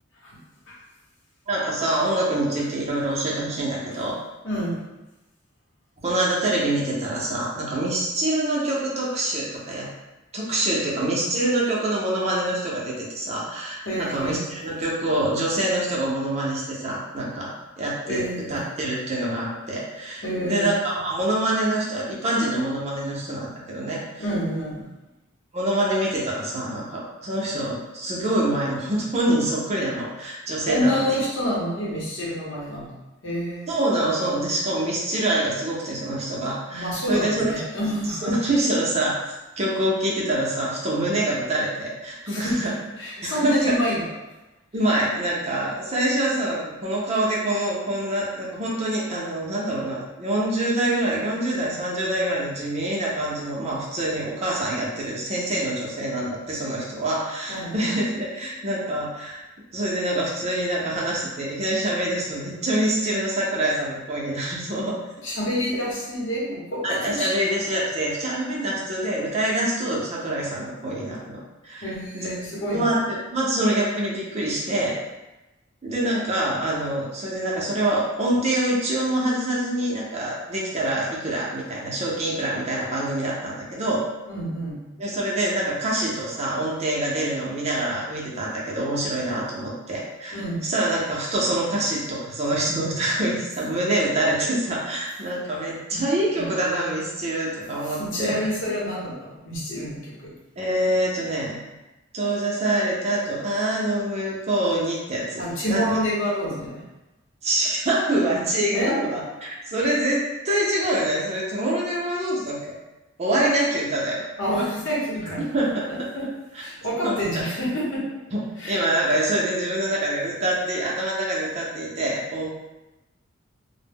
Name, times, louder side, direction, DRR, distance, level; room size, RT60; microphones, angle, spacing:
voice 1, 1.5-4.2 6.0-9.9 10.3-17.5 17.8-24.2 25.5-31.2 33.7-37.5 38.1-39.1 39.6-42.7 43.2-43.8 44.7-59.4 59.7-65.0 66.8-72.3 72.6-73.1 73.3-74.9 75.8-84.0 85.0-98.4 100.6-101.6 102.1-105.8 107.4-112.7 113.2-114.2 115.4-115.9 117.0-117.2 118.3-122.5, right 1 dB, 30° right, -4 dB, 0.5 m, -25 dB
voice 2, 4.4-4.8 13.9-14.3 18.0-18.6 20.2-20.7 24.2-24.8 30.7-32.9 33.2-33.7 36.7-38.3 42.2-44.0 57.5-57.9 65.2-67.3 71.8-72.8 84.3-84.8 90.3-90.6 95.9-96.0 96.4-96.5 97.8-100.3 105.4-106.9 108.7-109.0 114.4-115.4 116.2-116.3 116.6-118.0 118.6-118.8, equal, 65° left, -6 dB, 0.8 m, -28 dB
2.1 x 2.0 x 3.4 m, 1.0 s
head